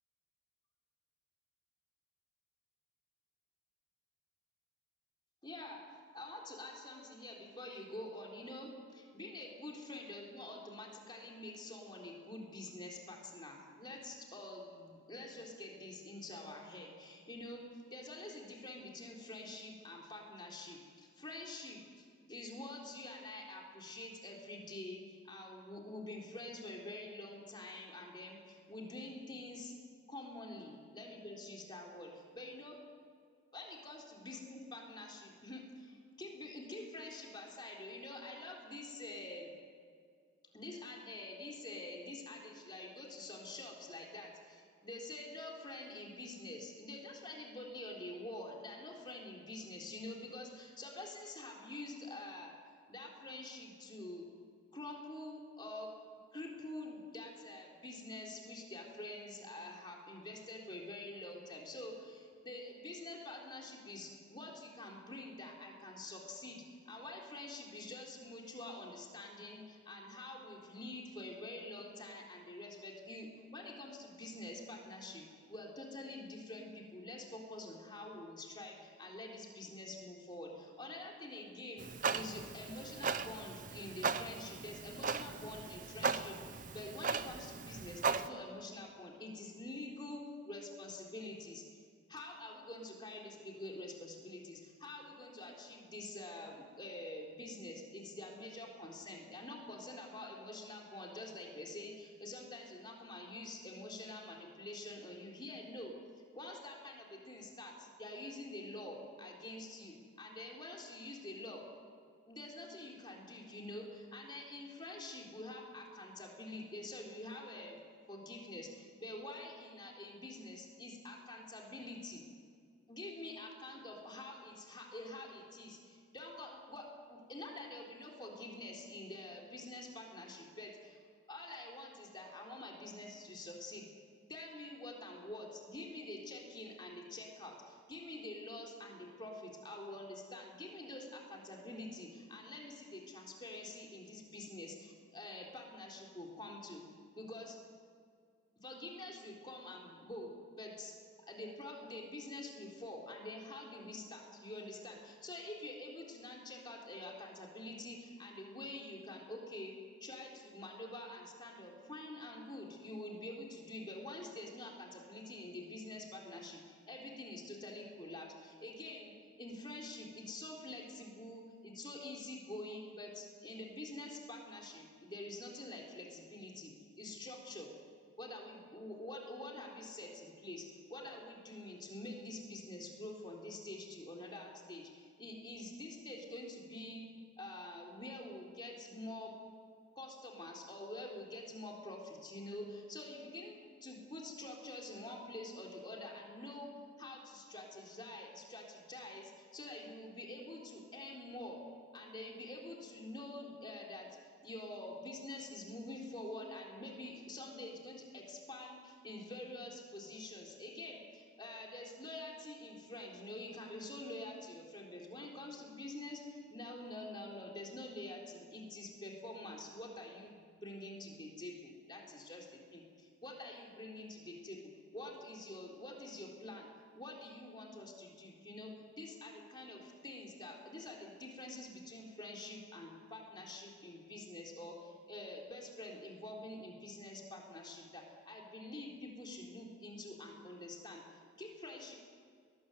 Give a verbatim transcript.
Yeah, I want to add something here before you go on. You know, being a good friend does not automatically make someone a good business partner. Let's uh let's just get this into our head. You know, there's always a difference between friendship and partnership. Friendship is what you and I appreciate every day, and we we've been friends for a very long time, and then we're doing things commonly. Let me just use that word. But you know, when it comes to business partnership, keep keep friendship aside. Oh, you know, I love this um this ad um this um this adage that you go to some shops like that, they say no friend in business. They just write it boldly on a wall that no friend in business, you know, because some persons have used um that friendship to crumple or cripple that um business which their friends um have invested for a very long time. So the business partnership is what you can bring that I can succeed, and while friendship is just mutual understanding and how we've lived for a very long time and the rest. But you, when it comes to business partnership, we are totally different people. Let's focus on how we will strive and let this business move forward. Another thing again is emotional bond in the friendship. There's emotional bond in friendship, but when it comes to business, there's no emotional bond. It is legal responsibilities. How are we going to carry these legal responsibilities? How are we going to achieve this um um business? It's their major concern. They are not concerned about emotional bond, just like you were saying. But sometimes they will now come and use emotional manipulation on you. Here, no. Once that kind of a thing starts, they are using the law against you. And then once you use the law, there's nothing you can do, you know. And then in friendship we have accountability, um sorry, we have um forgiveness. But why in um in business is accountability. Give me account of how it's how how it is. Don't come what, not that there will be no forgiveness in the business partnership, but all I want is that I want my business to succeed. Tell me what and what. Give me the check in and the check out. Give me the loss and the profit. I will understand. Give me those accountability and let me see the transparency in this business um partnership will come to. Because forgiveness will come and go, but the prob the business will fall, and then how do we start? You understand? So if you're able to now check out um your accountability and the way you can, okay, try to manoeuvre and stand up, fine and good, you would be able to do it. But once there's no accountability in the business partnership, everything is totally collapsed. Again, in friendship, it's so flexible, it's so easy going, but in the business partnership there is nothing like flexibility. It's structure. What are we what what have we set in place? What are we doing to make this business grow from this stage to another stage? Is this stage going to be uh where we will get more customers, or where we will get more profit, you know? So you begin to put structures in one place or the other and know how to strategize strategize so that you will be able to earn more, and then you'll be able to know um that your business is moving forward, and maybe someday it's going to expand in various positions. Again, um there's loyalty in friend. You know, you can be so loyal to your friend, but when it comes to business, no, no, no, no, there's no loyalty. It is performance. What are you bringing to the table? That is just the thing. What are you bringing to the table? What is your what is your plan? What do you want us to do? You know, these are the kind of things that these are the differences between friendship and partnership in business, or um best friend involving in business partnership, that I believe people should look into and understand. Keep friendship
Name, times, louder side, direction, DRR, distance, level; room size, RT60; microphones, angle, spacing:
voice 1, 5.4-5.8 6.1-29.7 30.1-32.8 33.5-39.5 40.5-52.6 52.9-54.3 54.7-55.9 56.3-91.8 92.1-105.9 106.3-111.6 112.3-117.8 118.1-122.2 122.9-131.0 131.3-133.9 134.3-146.8 147.1-147.6 148.6-150.3 150.6-150.9 151.3-159.7 160.0-177.7 178.2-187.0 187.4-189.3 190.0-196.7 197.0-201.6 201.9-204.1 204.4-226.7 226.9-242.0, left 2 dB, 25° left, 0 dB, 3.8 m, -47 dB
Clock, 81.8-88.3, right 5 dB, 40° right, 0.8 m, -38 dB
21.5 x 20.0 x 8.1 m, 2.1 s
head